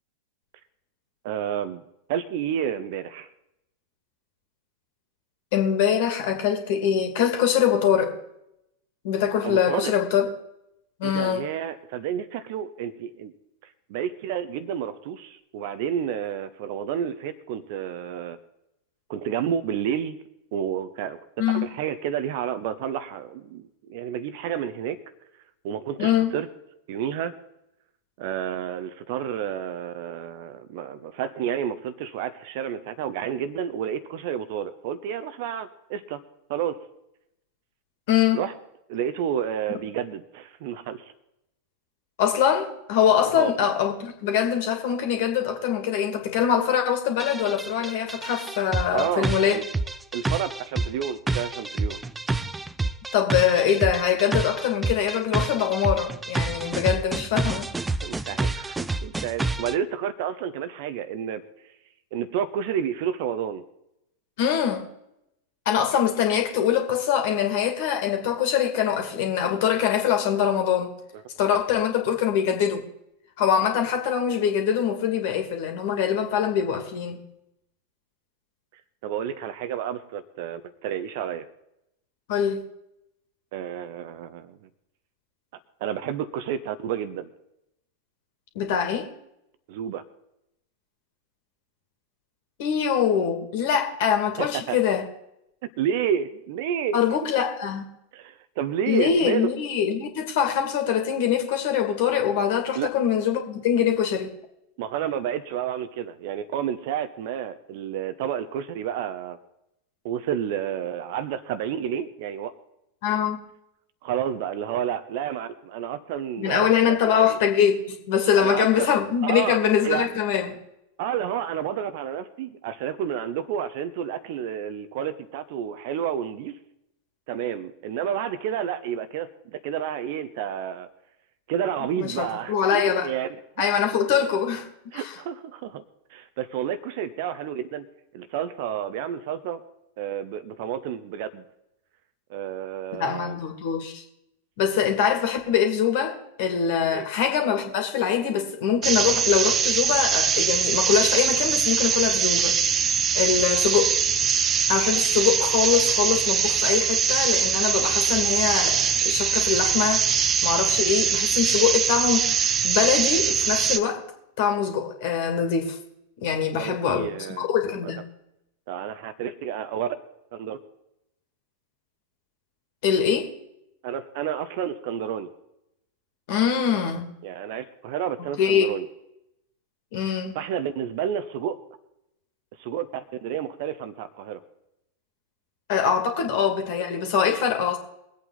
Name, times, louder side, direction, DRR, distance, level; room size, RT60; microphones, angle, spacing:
voice 1, 1.2-1.8 2.1-3.3 9.4-9.9 11.0-13.3 13.9-18.4 19.1-20.2 20.5-21.2 21.6-25.0 25.6-26.5 26.9-27.3 28.2-36.2 36.5-36.8 38.3-38.5 38.9-41.1 43.3-43.5 48.9-49.6 50.1-52.0 58.0-61.4 62.1-63.6 79.0-81.5 83.5-84.6 85.8-87.3 89.7-90.0 94.4-94.8 95.8-97.3 98.1-99.5 102.7-102.9 104.8-109.4 110.0-112.5 114.0-117.4 118.3-118.9 119.2-119.6 119.8-120.1 121.0-126.6 127.3-130.9 131.5-133.4 134.9-135.8 136.1-137.9 138.1-139.6 140.0-141.4 142.3-143.4 146.9-147.1 166.6-167.5 167.8-167.9 168.7-170.0 170.3-170.6 173.8-175.3 177.2-178.8 180.0-180.1 180.3-181.6 182.6-184.4 186.2-186.3, right 9 dB, 50° right, 13 dB, 1.0 m, -30 dB
voice 2, 5.5-8.2 9.0-10.2 11.0-11.5 21.4-21.7 26.0-26.3 38.1-38.4 42.2-49.6 53.1-57.7 64.4-64.8 65.7-70.9 71.4-72.8 73.4-77.2 82.3-82.6 88.5-89.1 92.6-95.0 96.9-97.9 98.9-104.3 113.0-113.4 116.4-120.5 132.0-133.1 133.6-134.7 134.9-135.2 142.9-144.0 144.6-153.9 154.7-164.0 164.4-165.8 166.2-168.0 172.8-173.3 176.3-177.1 178.4-178.7 179.9-180.4 185.7-187.8, left 8 dB, 50° left, 5 dB, 2.5 m, -23 dB
sound 1, 47.2-59.8, right 3 dB, 10° right, 0.6 m, -28 dB
sound 2, 148.8-163.8, right 7 dB, 25° right, 1.0 m, -22 dB
22.5 x 8.5 x 4.1 m, 0.82 s
figure-of-eight pair, 90°, 0 cm